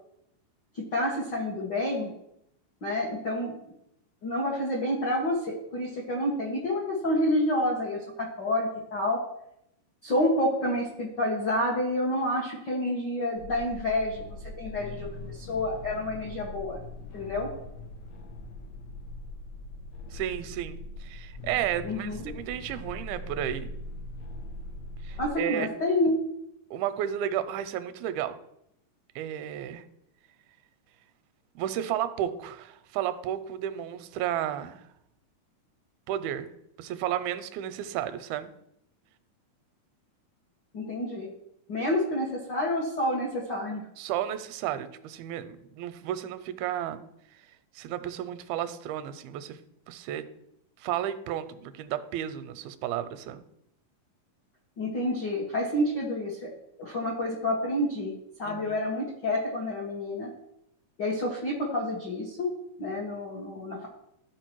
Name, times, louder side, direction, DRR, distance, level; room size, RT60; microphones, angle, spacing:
voice 1, 0.7-2.1 2.8-3.7 4.2-9.2 10.0-16.8 17.1-17.5 21.8-22.3 25.2-26.1 40.7-41.3 41.7-43.8 54.8-56.5 56.8-58.1 58.4-60.3 61.0-62.5 62.8-63.9, left 1 dB, 70° left, -3 dB, 1.0 m, -29 dB
sound 1, 13.4-25.3, left 2 dB, 90° left, 1.4 m, -41 dB
voice 2, 20.1-23.7 25.0-25.7 26.7-28.4 29.2-29.8 31.6-34.8 36.1-36.5 36.8-38.5 44.0-47.0 47.8-49.6 49.9-50.3 50.8-53.4 58.5-58.8, right 11 dB, 90° right, 12 dB, 2.5 m, -32 dB
13.0 x 4.6 x 4.5 m, 0.79 s
omnidirectional pair, 4.2 m